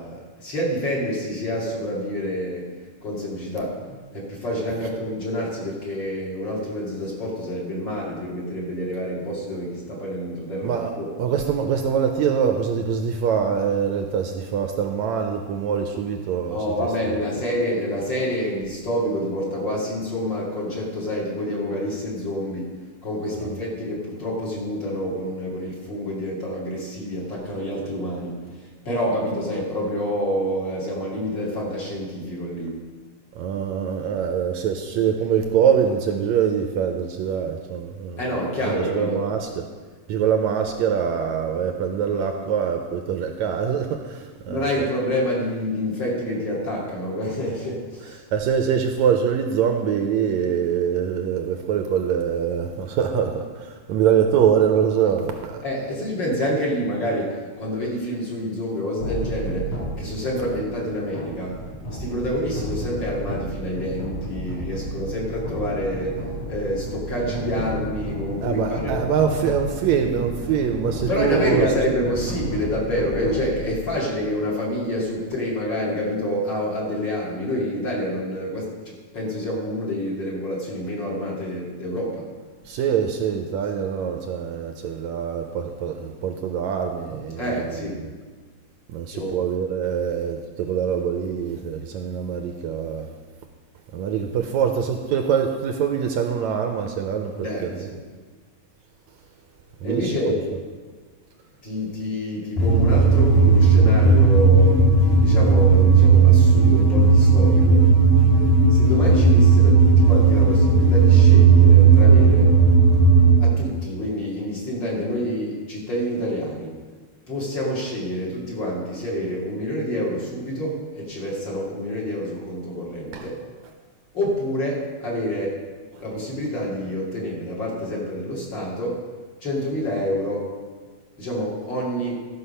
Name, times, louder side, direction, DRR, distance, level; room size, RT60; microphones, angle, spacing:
voice 1, 0.0-11.1 16.5-32.7 38.2-39.2 44.5-48.2 55.6-61.6 62.0-69.0 71.1-82.3 87.4-88.0 89.1-89.4 97.4-98.0 99.8-100.5 101.6-104.9 105.2-107.9 108.7-112.6 113.4-116.7 117.3-123.4 124.1-125.6 126.0-129.1 129.4-130.5 131.2-132.2, equal, 40° left, -5 dB, 2.6 m, -27 dB
voice 2, 11.2-16.6 17.1-17.2 23.4-23.6 33.4-38.2 38.6-39.5 40.1-44.7 48.3-55.6 68.4-71.7 82.7-88.1 88.9-93.1 93.9-97.9 99.8-100.1 123.1-123.3, right 7 dB, 75° right, 4 dB, 1.8 m, -24 dB
sound 1, 59.0-74.3, right 1 dB, 55° left, 4.3 m, -32 dB
sound 2, 102.6-113.4, right 4 dB, 70° left, 5.4 m, -14 dB
13.5 x 6.4 x 5.6 m, 1.4 s
omnidirectional pair, 3.6 m